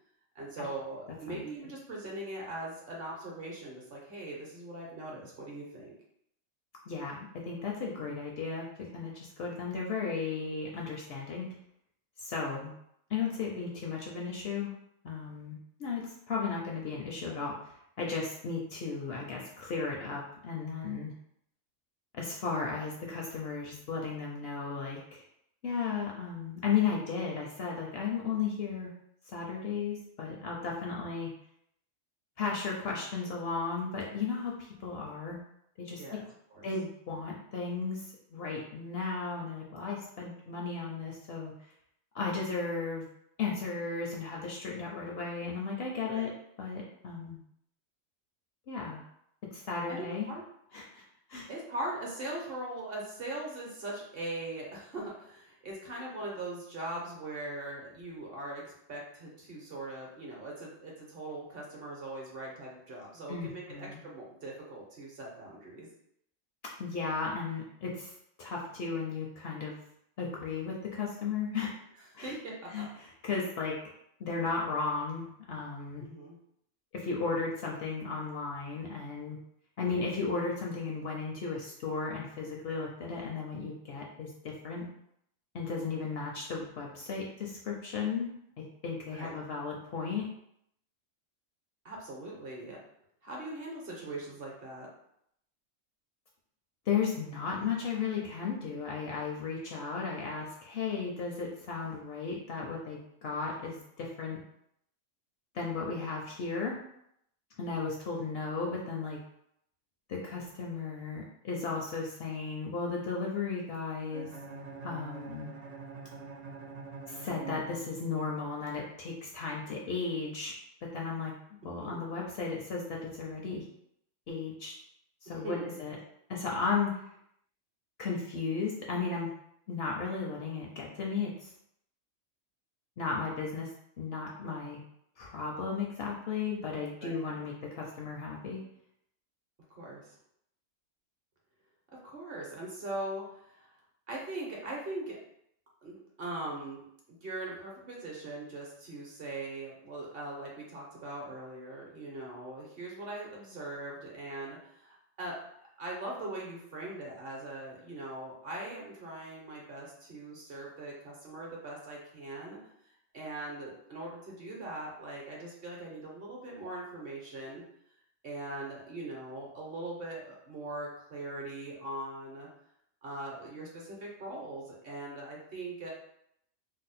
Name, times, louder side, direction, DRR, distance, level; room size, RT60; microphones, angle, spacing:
voice 1, 0.3-5.9 36.0-36.2 36.5-36.7 46.1-46.3 49.9-50.4 51.5-65.9 72.2-72.9 76.0-76.4 89.1-89.3 91.8-92.8 93.2-94.9 121.6-122.0 125.3-125.8 137.0-137.1 139.7-140.1 141.9-143.8 144.1-145.2 145.8-146.8 147.2-155.4 155.8-162.6 163.1-167.6 168.2-172.5 173.0-175.9, right 2 dB, 55° right, -3 dB, 0.9 m, -41 dB
voice 2, 6.9-11.5 12.2-12.7 13.1-14.7 15.0-21.1 22.2-25.2 25.6-28.9 29.3-31.3 32.4-35.4 35.8-36.2 36.6-41.5 42.1-43.0 43.4-46.3 46.6-47.4 48.7-49.0 49.5-50.3 50.7-51.0 51.3-51.5 63.3-64.0 66.8-68.1 68.4-69.8 70.2-71.7 72.1-72.3 72.7-73.8 74.2-76.1 76.9-79.4 79.8-84.9 85.5-88.3 88.6-90.3 96.9-104.4 105.5-106.8 107.6-109.2 110.1-114.3 114.8-115.5 117.1-120.5 120.8-121.3 121.6-123.6 124.3-124.7 125.2-126.0 126.3-127.0 128.0-129.3 129.7-131.5 133.0-133.7 134.0-134.8 135.2-138.6, left 5 dB, 65° left, -1 dB, 0.7 m, -35 dB
Bowed string instrument, 114.1-118.2, right 4 dB, 90° right, 1.0 m, -45 dB
2.7 x 2.1 x 4.0 m, 0.74 s
omnidirectional pair, 1.3 m